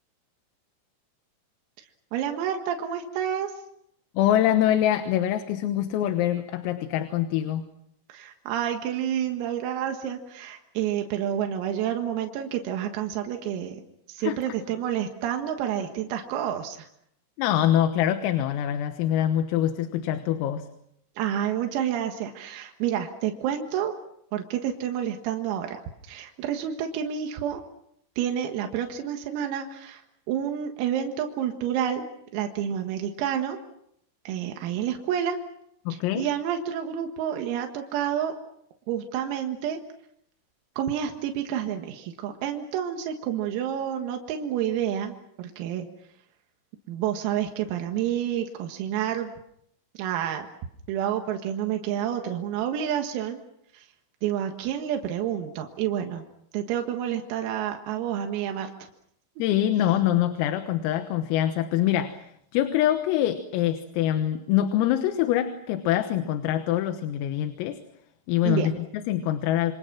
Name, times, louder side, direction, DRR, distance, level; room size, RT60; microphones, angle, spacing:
voice 1, 2.1-3.5 8.1-13.8 14.1-16.9 21.2-23.9 24.3-27.6 28.2-30.0 30.3-32.0 32.3-33.6 34.3-35.4 35.9-38.3 38.9-39.8 40.8-45.9 46.9-49.3 50.0-50.5 50.9-53.4 53.7-53.9 54.2-56.2 56.5-58.7 68.4-68.7, right 10 dB, 90° right, 4 dB, 4.4 m, -29 dB
voice 2, 4.2-7.7 14.2-14.4 17.4-20.7 35.9-36.3 59.4-67.8 68.3-69.7, left 11 dB, 85° left, 8 dB, 4.0 m, -24 dB
27.5 x 26.5 x 6.1 m, 0.74 s
omnidirectional pair, 5.9 m